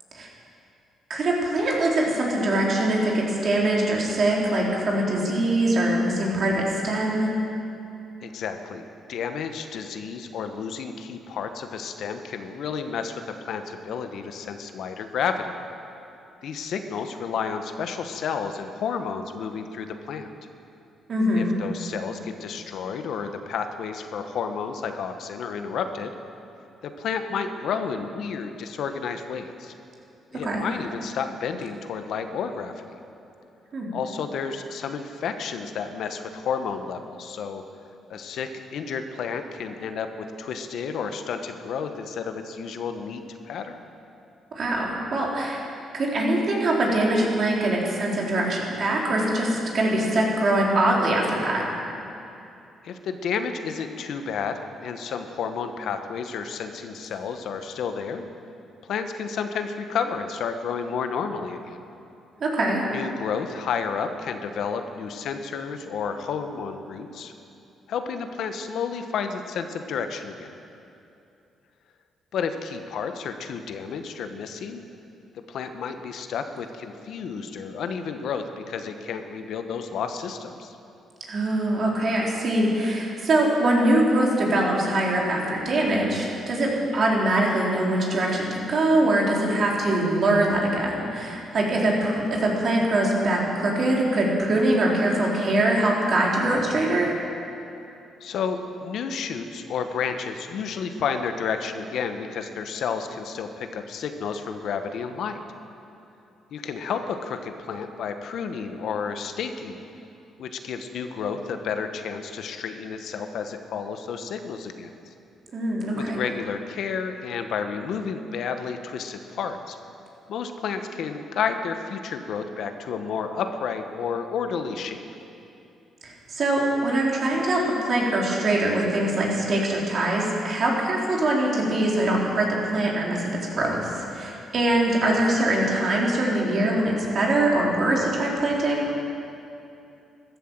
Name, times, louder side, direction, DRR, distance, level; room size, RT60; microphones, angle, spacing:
voice 1, 1.1-7.3 21.1-21.5 30.3-30.7 33.7-33.9 44.5-45.6 45.9-51.6 62.4-62.8 81.3-97.1 115.5-116.2 126.0-133.3 133.6-138.9, right 1 dB, 50° right, -2 dB, 3.8 m, -23 dB
voice 2, 8.2-8.8 9.1-15.6 16.4-20.3 21.3-26.1 26.8-29.7 30.3-32.8 33.9-37.6 38.1-43.8 52.8-58.2 58.8-61.8 62.9-67.3 67.9-70.5 72.3-74.8 75.5-80.7 98.2-105.4 106.5-109.8 110.4-115.0 115.9-119.8 120.3-125.0, left 6 dB, 70° left, 7 dB, 1.1 m, -31 dB
14.0 x 12.5 x 7.5 m, 2.7 s
cardioid pair, 90°, 0 cm